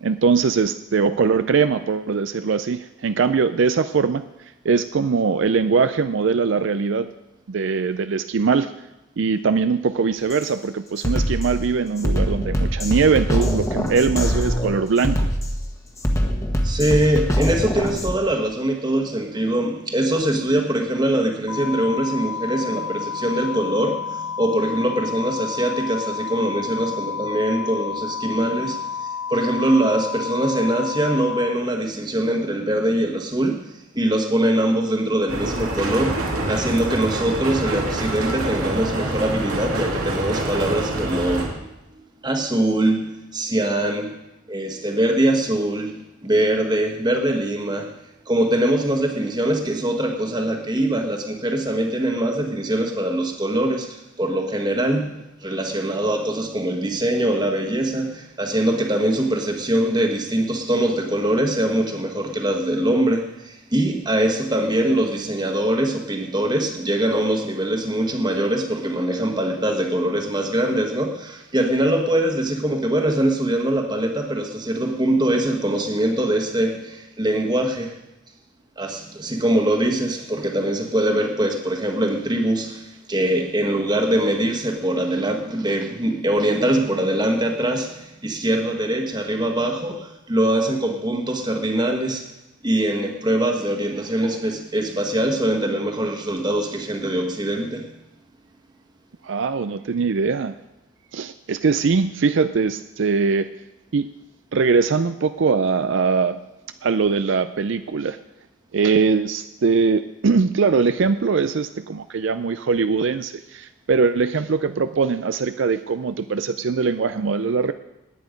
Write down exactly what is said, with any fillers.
Entonces, este, o color crema, por decirlo así. En cambio, de esa forma es como el lenguaje modela la realidad de- del esquimal y también un poco viceversa, porque pues un esquimal vive en un lugar donde hay mucha nieve, entonces lo que él más ve es color blanco. Sí, en eso tienes toda la razón y todo el sentido. Eso se estudia, por ejemplo, en la diferencia entre hombres y mujeres en la percepción del color, o por ejemplo, personas asiáticas, así como lo mencionas, como también con los esquimales. Por ejemplo, las personas en Asia no ven una distinción entre el verde y el azul y los ponen ambos dentro del mismo color, haciendo que nosotros en el occidente tengamos mejor habilidad, ya que tenemos palabras como azul, cian, este, verde y azul, verde, verde lima. Como tenemos más definiciones, que es otra cosa a la que iba, las mujeres también tienen más definiciones para los colores, por lo general, relacionado a cosas como el diseño o la belleza, haciendo que también su percepción de distintos tonos de colores sea mucho mejor que las del hombre. Y a eso también los diseñadores o pintores llegan a unos niveles mucho mayores porque manejan paletas de colores más grandes, ¿no? Y al final no puedes decir como que, bueno, están estudiando la paleta, pero hasta cierto punto es el conocimiento de este lenguaje, así como lo dices, porque también se puede ver, pues, por ejemplo, en tribus que en lugar de medirse por adelante, de orientarse por adelante, atrás, izquierda, derecha, arriba, abajo, lo hacen con puntos cardinales. Y en pruebas de orientación espacial suelen tener mejores resultados que gente de Occidente. Wow, no tenía idea. Es que sí, fíjate, este, y regresando un poco a, a- a lo de la película, este, claro, el ejemplo es este como que ya muy hollywoodense, pero el ejemplo que proponen acerca de cómo tu percepción del lenguaje modela la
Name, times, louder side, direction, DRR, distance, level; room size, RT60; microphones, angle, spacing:
voice 1, 0.0-4.2 4.6-7.1 7.5-8.7 9.2-15.3 99.2-100.5 101.1-103.5 103.9-104.1 104.5-106.4 106.8-108.2 108.7-117.7, right 5 dB, 60° right, 11 dB, 0.4 m, -21 dB
Drum kit, 10.3-10.5 11.0-18.2, equal, 15° left, 1.3 m, -23 dB
voice 2, 16.6-44.2 44.5-48.0 48.3-78.0 78.8-92.3 92.6-97.9, right 1 dB, 20° right, 4 dB, 1.4 m, -23 dB
sound 1, 21.5-31.5, left 6 dB, 75° left, 1.5 m, -30 dB
sound 2, 35.3-41.5, right 1 dB, 90° right, 2.7 m, -26 dB
18.5 x 9.1 x 5.2 m, 0.95 s
head